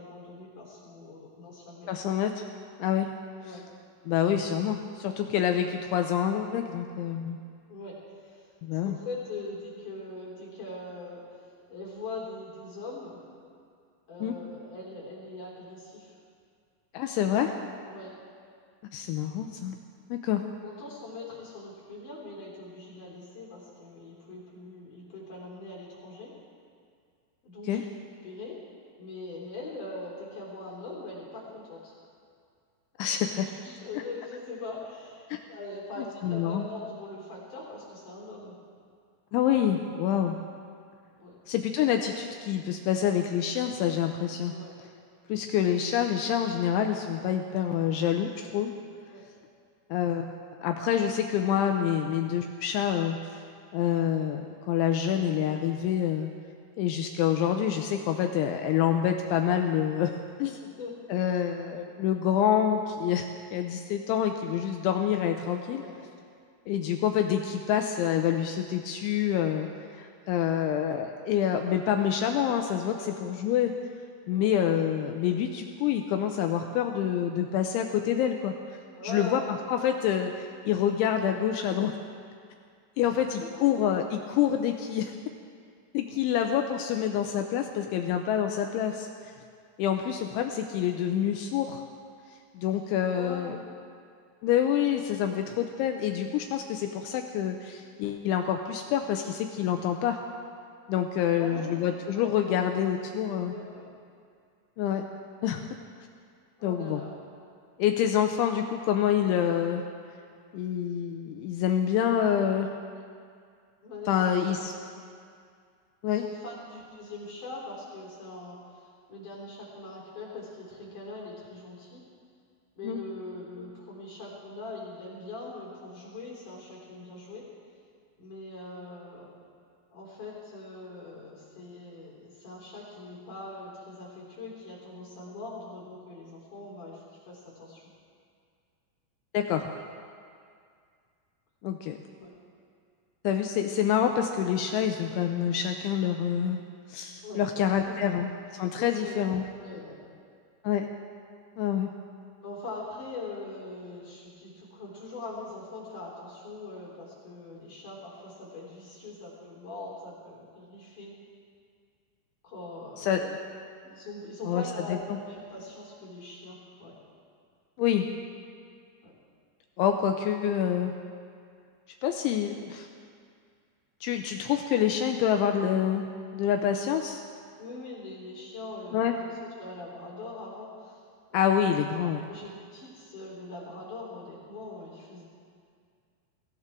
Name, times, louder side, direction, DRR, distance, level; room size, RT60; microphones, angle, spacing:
voice 1, 0.0-2.1 3.4-3.7 7.7-13.2 14.1-16.2 17.9-18.1 20.6-26.3 27.4-27.9 28.2-28.6 29.0-32.0 33.2-38.6 41.2-41.4 44.5-44.8 49.1-49.3 60.6-61.0 65.7-66.0 72.9-73.1 74.3-74.5 79.0-79.4 83.0-83.9 86.0-86.2 93.1-93.6 94.5-94.6 101.3-101.8 102.4-102.8 103.5-103.9 106.6-107.1 113.8-114.4 114.7-115.0 116.0-122.0 122.7-127.5 128.2-129.3 129.9-137.8 142.2-142.3 147.2-147.4 147.9-148.0 148.8-150.0 152.4-161.2 162.4-163.1 163.8-167.0 169.0-169.1 177.6-181.0 181.3-181.4 181.8-181.9 182.3-185.2, left 2 dB, 40° left, -4 dB, 4.8 m, -42 dB
voice 2, 1.9-2.4 2.8-3.1 4.1-7.4 8.6-9.0 14.2-14.3 16.9-17.6 18.9-19.8 20.1-20.4 27.7-27.8 33.0-33.5 35.3-35.4 36.2-36.7 39.3-40.4 41.5-44.5 45.3-48.8 49.9-50.3 50.6-53.4 53.7-56.3 56.8-60.1 60.4-60.6 61.1-65.8 66.7-69.7 70.0-73.7 74.3-78.5 79.0-81.9 83.0-85.1 85.9-89.1 89.8-91.8 92.5-93.6 94.4-100.2 100.9-103.5 104.8-105.0 105.4-105.7 106.6-107.0 107.8-109.8 110.5-112.7 114.1-114.7 116.0-116.2 122.8-123.0 139.3-139.7 141.6-142.0 143.2-146.6 146.9-149.4 150.6-150.9 151.6-151.9 163.0-163.4 164.5-164.6 164.9-165.2 167.8-168.1 169.8-171.0 172.0-172.9 174.0-176.1 176.3-177.2 178.9-179.2 181.3-182.2, left 9 dB, 80° left, 4 dB, 2.8 m, -27 dB
23.5 x 16.5 x 3.8 m, 2.2 s
omnidirectional pair, 6.0 m